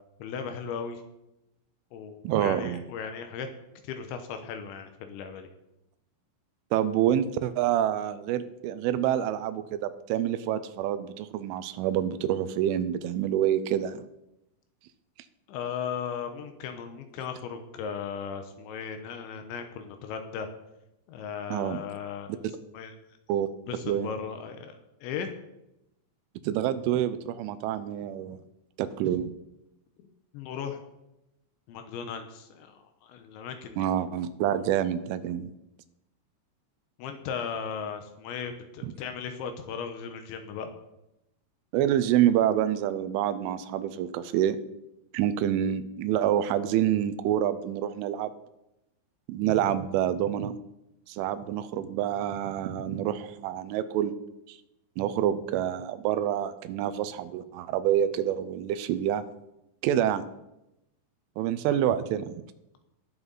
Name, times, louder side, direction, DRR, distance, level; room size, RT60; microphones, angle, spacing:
voice 1, 0.2-1.0 1.9-3.5 3.8-5.5 15.5-20.5 21.1-22.4 22.7-22.9 23.7-24.7 25.0-25.3 30.3-30.8 31.7-33.9 37.0-40.7, left 7 dB, 80° left, 6 dB, 3.1 m, -37 dB
voice 2, 2.2-2.8 6.7-14.0 21.5-21.8 23.3-23.5 23.9-24.1 26.4-28.4 28.8-29.3 33.8-35.5 41.7-44.6 45.1-48.3 49.3-50.6 51.1-54.2 54.5-54.6 55.0-59.3 59.8-60.2 61.4-62.3, right 11 dB, 85° right, 13 dB, 3.2 m, -27 dB
19.0 x 7.6 x 4.0 m, 0.88 s
omnidirectional pair, 5.5 m